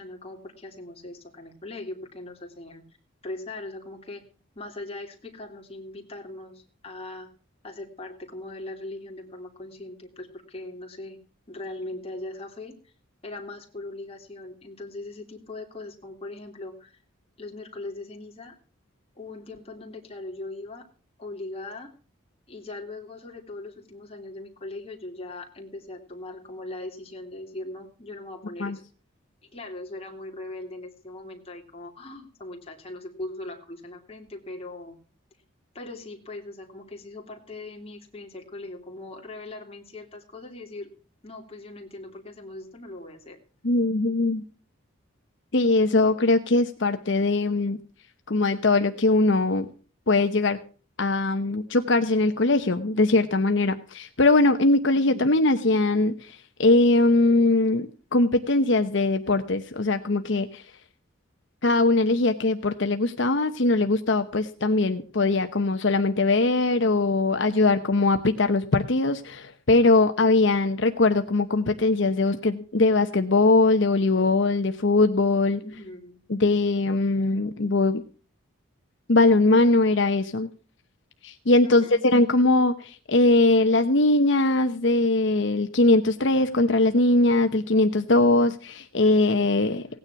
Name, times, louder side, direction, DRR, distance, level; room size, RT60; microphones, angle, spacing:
voice 1, 0.0-2.8 3.2-4.2 4.6-7.3 7.6-11.2 11.5-12.9 13.2-17.0 17.4-18.6 19.1-20.9 21.2-21.9 22.5-28.8 29.4-35.0 35.7-40.9 41.2-43.4 54.9-55.4 75.6-76.2 81.6-82.0, left 2 dB, 30° left, 1 dB, 2.7 m, -40 dB
voice 2, 43.6-44.4 45.5-47.8 48.3-49.7 50.1-50.6 51.0-60.6 61.6-75.6 76.3-78.0 79.1-80.5 81.2-89.9, left 2 dB, 60° left, 7 dB, 0.9 m, -21 dB
17.5 x 9.7 x 5.9 m, 0.41 s
head